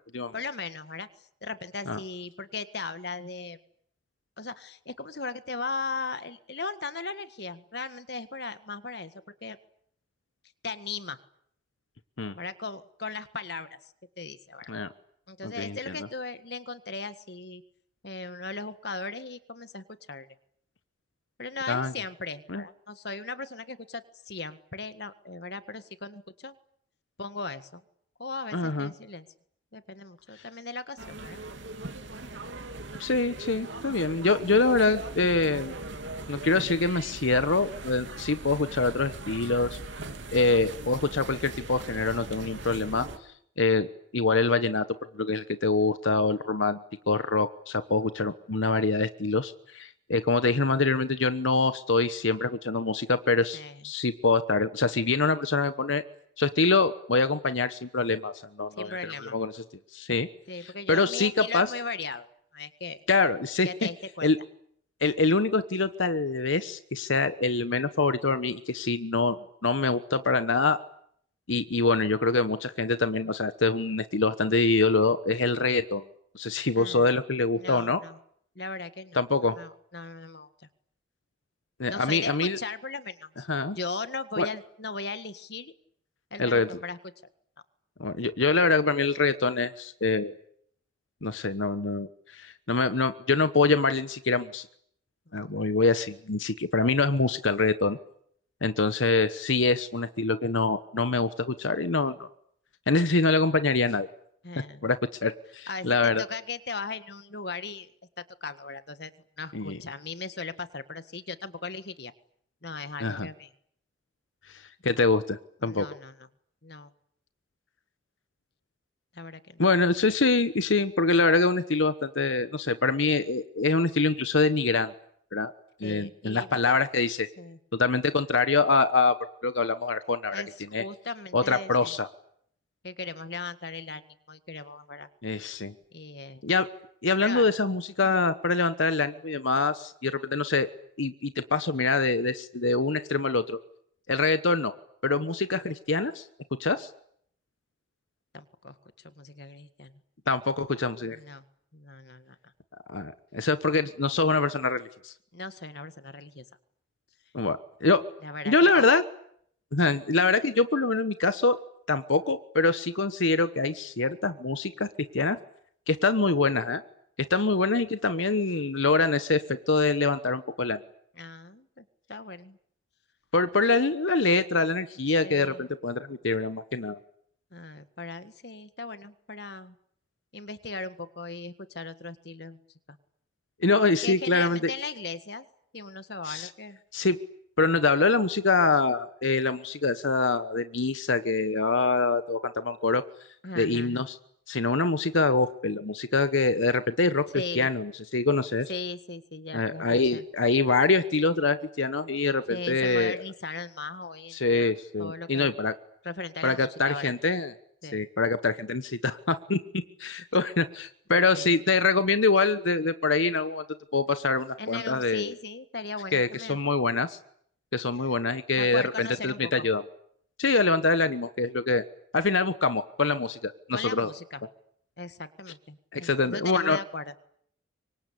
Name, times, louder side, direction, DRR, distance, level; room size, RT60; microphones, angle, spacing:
voice 1, 0.3-1.1 1.4-3.6 4.4-9.1 9.4-9.6 10.6-11.2 12.3-14.7 15.3-17.6 18.0-20.3 21.4-26.5 27.2-27.8 28.2-29.3 29.7-31.4 53.5-53.8 58.8-59.4 60.5-62.3 62.5-63.0 63.6-64.3 76.7-77.2 77.6-78.2 78.5-79.2 79.5-80.5 81.9-83.5 83.7-85.7 86.3-87.0 95.3-95.7 104.4-104.9 105.7-107.9 108.2-109.1 109.4-112.1 112.6-113.5 114.9-115.0 115.6-116.1 116.6-116.9 119.1-119.6 125.8-126.7 127.4-127.6 130.3-131.9 132.8-135.1 135.9-136.4 137.2-137.5 138.0-138.2 148.3-149.9 151.0-151.4 151.7-152.3 155.3-156.4 158.2-158.8 159.8-159.9 171.2-172.6 175.2-175.6 177.5-179.8 180.3-182.6 182.9-183.0 184.0-185.4 185.7-186.8 193.4-194.0 197.3-197.7 198.7-199.8 200.1-200.2 202.5-204.7 205.0-205.5 206.0-207.1 207.8-208.0 211.3-211.6 214.6-216.6 218.6-219.7 223.7-224.4 225.0-227.0, left 4 dB, 60° left, 12 dB, 1.7 m, -37 dB
voice 2, 15.4-15.9 21.7-21.9 22.5-22.6 28.5-28.9 33.0-35.7 36.3-39.8 40.3-43.1 43.6-44.9 45.1-56.0 56.4-59.5 59.9-60.3 60.9-61.7 63.1-63.7 64.2-64.4 65.0-70.8 71.5-76.0 76.3-78.0 79.1-79.6 81.8-82.6 83.5-83.8 84.4-84.5 86.4-86.7 88.0-90.3 91.2-94.6 95.3-98.0 98.6-102.3 102.9-104.1 104.8-106.2 109.5-109.8 113.0-113.3 114.8-115.9 119.6-124.9 125.3-125.5 125.8-127.3 127.7-129.2 129.4-130.4 130.7-130.8 131.3-132.1 135.2-135.7 136.4-136.7 137.0-140.7 141.0-143.6 144.1-144.7 145.0-146.2 146.6-146.9 150.3-151.2 152.9-155.1 157.3-158.0 158.4-159.0 159.7-161.6 161.9-164.9 165.1-165.4 165.9-166.8 167.3-170.8 173.3-177.0 183.6-184.6 186.3-186.5 186.9-187.2 187.6-193.0 193.6-194.2 194.5-197.3 197.5-198.7 199.5-203.2 204.3-205.7 206.4-207.5 207.9-213.6 213.9-215.3 216.1-217.2 217.7-219.8 220.4-221.8 222.1-224.1 225.9-226.8, left 3 dB, 90° left, 12 dB, 1.1 m, -25 dB
sound 1, 31.0-43.2, right 2 dB, 75° right, 2.9 m, -40 dB
26.5 x 24.5 x 8.6 m, 0.66 s
head